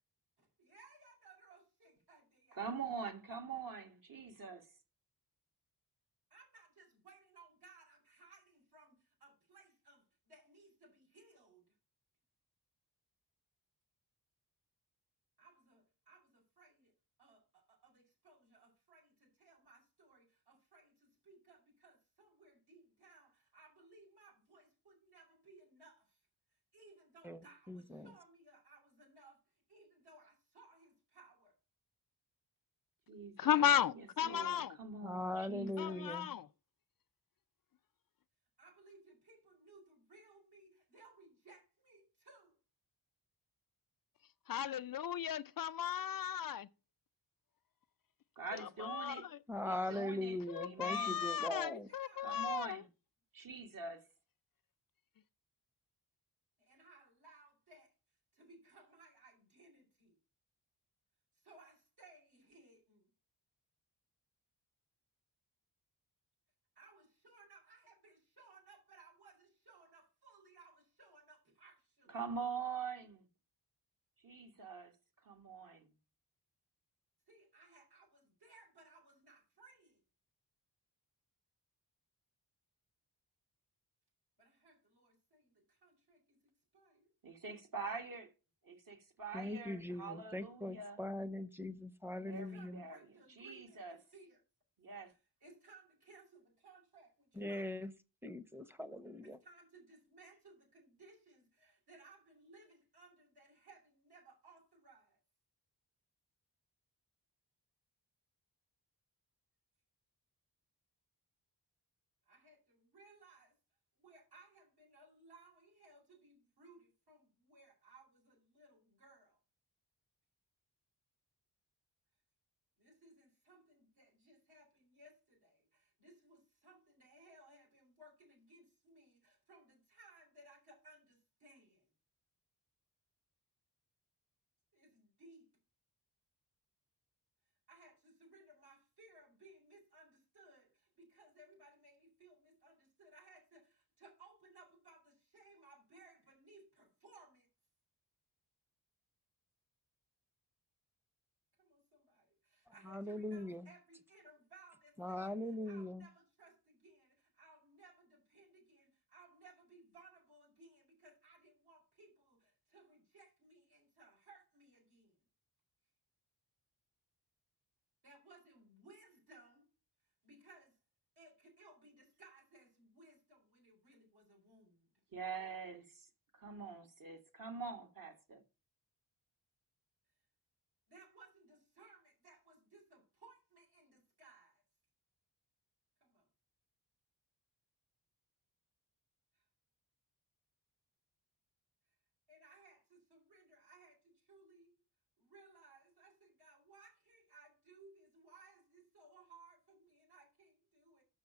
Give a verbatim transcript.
Come on, come on, Jesus. I'm not just waiting on God. I'm hiding from a place of that needs to be healed. I was a, I was afraid of, of exposure, afraid to tell my story, afraid to speak up because somewhere deep down, I believe my voice would never be enough. Even though yes, God was showing me I was enough, even though I saw his power. Jesus. Come on, yes, come Lord. on, come on, hallelujah. Come on. I believe if people knew the real me, they'll reject me too. Hallelujah, come on. God come is doing on. it. Hallelujah. Doing it. Thank you, good God. Come on, Jesus. And I allowed that to become my identity. So I stayed hidden. I was showing up. I had been showing up, but I wasn't showing up fully. I was showing up partially. Come on. Jesus, come on. See, I had I was there, but I was not free. But I heard the Lord say the contract is expired. It's expired. It's expired. Thank you, Jesus. Hallelujah. Thank you for expired in Jesus. Hallelujah. Jesus. Yes. It's time to cancel the contract. With yes, Jesus. Hallelujah. It's time to dismantle the conditions that I've been living under that heaven never authorized. I had to realize where I have been allowing hell to be rooted from where I was a little girl. This isn't something that just happened yesterday. This was something that hell had been working against me from the time that I could understand. It's deep. I had to surrender my fear of being misunderstood because everybody made me feel misunderstood. I had to, to open up about the shame I buried beneath performance. Come on, somebody. I Hallelujah. Every inner vow that Hallelujah. I'll never trust again. I'll never depend again. I'll never be vulnerable again because I didn't want people to reject me and to hurt me again. That wasn't wisdom because it could it'll be disguised as wisdom when it really was a wound. Yes. Come on, sis. Come on, Pastor. That wasn't discernment. That was disappointment in disguise. Come on. And I had to surrender. I had to truly realize. I said, God, why can't I do this? Why is this so hard for me and I can't do it?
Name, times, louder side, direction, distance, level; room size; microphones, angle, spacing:
voice 1, 0.4-2.6 6.3-11.8 15.4-16.9 17.2-31.5 38.6-42.5 51.1-52.8 56.6-57.9 58.3-60.2 61.3-63.1 66.8-72.2 77.3-80.0 84.4-87.1 92.3-94.4 95.1-97.8 99.2-105.2 112.3-113.5 114.0-119.4 122.8-131.9 134.7-135.5 137.7-147.5 151.6-165.2 168.0-169.7 170.2-170.8 171.2-174.9 180.9-184.6 186.0-186.3 189.3-189.4 192.3-194.7 195.2-201.0, right 3 dB, 70° right, 5.4 m, -63 dB
voice 2, 2.5-4.7 33.1-36.1 48.4-49.3 49.7-51.2 52.2-52.9 53.3-54.1 72.1-73.3 74.2-75.0 75.2-75.9 87.2-88.3 88.6-91.0 92.3-93.0 93.4-94.0 94.8-95.1 175.1-176.1 176.3-178.4, right 5 dB, 50° right, 1.9 m, -45 dB
voice 3, 27.7-28.1 35.0-36.3 49.5-51.9 89.3-92.8 97.4-97.9 98.2-99.4 152.8-153.7 155.0-156.1, left 1 dB, 5° right, 0.8 m, -41 dB
voice 4, 33.4-34.8 35.8-36.5 44.5-46.7 48.8-49.2 50.5-52.8, left 9 dB, 55° left, 0.5 m, -35 dB
7.1 x 6.6 x 6.7 m
wide cardioid pair, 120°, 41 cm